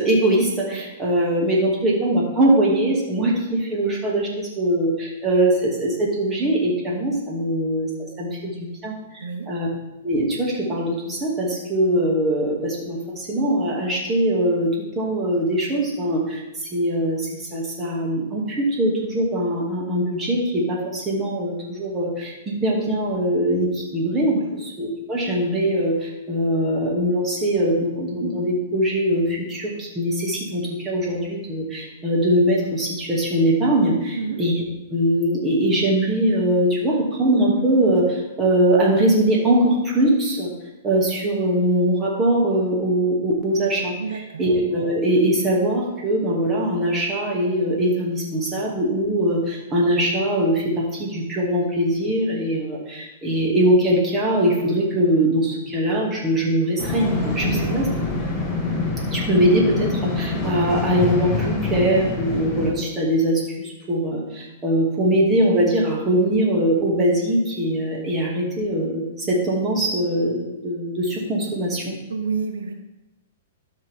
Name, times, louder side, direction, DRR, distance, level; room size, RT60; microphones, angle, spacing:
voice 1, 0.0-7.9 8.2-8.9 9.5-9.7 10.0-34.6 34.9-40.5 40.8-43.9 44.4-57.8 59.1-72.0, right 1 dB, 20° right, -3 dB, 2.5 m, -22 dB
voice 2, 44.0-44.5 57.4-57.8 72.1-72.7, right 5 dB, 90° right, 6 dB, 0.8 m, -29 dB
sound 1, 56.8-62.7, left 3 dB, 10° left, 1.7 m, -25 dB
12.5 x 5.7 x 3.7 m, 1.0 s
hypercardioid pair, 135°, 0 cm